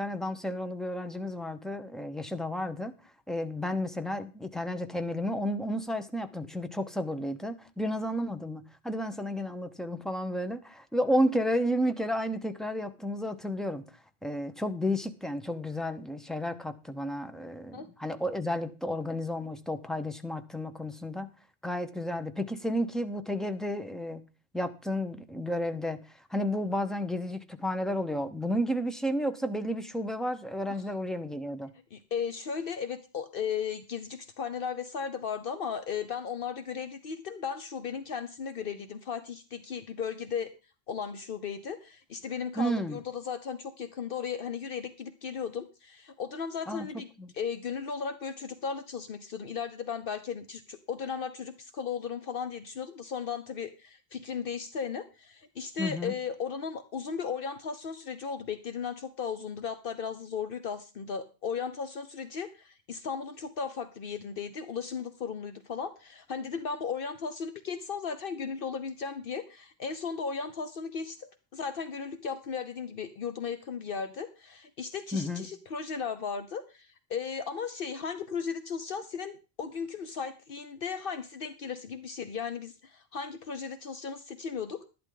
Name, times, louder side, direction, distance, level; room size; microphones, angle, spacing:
voice 1, 0.0-2.9 3.3-13.9 14.2-21.3 21.6-24.2 24.5-31.7 42.6-43.0 46.7-46.9 47.2-47.3 55.8-56.1 75.1-75.5, equal, ahead, 0.7 m, -32 dB
voice 2, 31.9-40.5 40.9-84.9, left 6 dB, 65° left, 0.9 m, -36 dB
11.5 x 11.5 x 3.8 m
omnidirectional pair, 1.0 m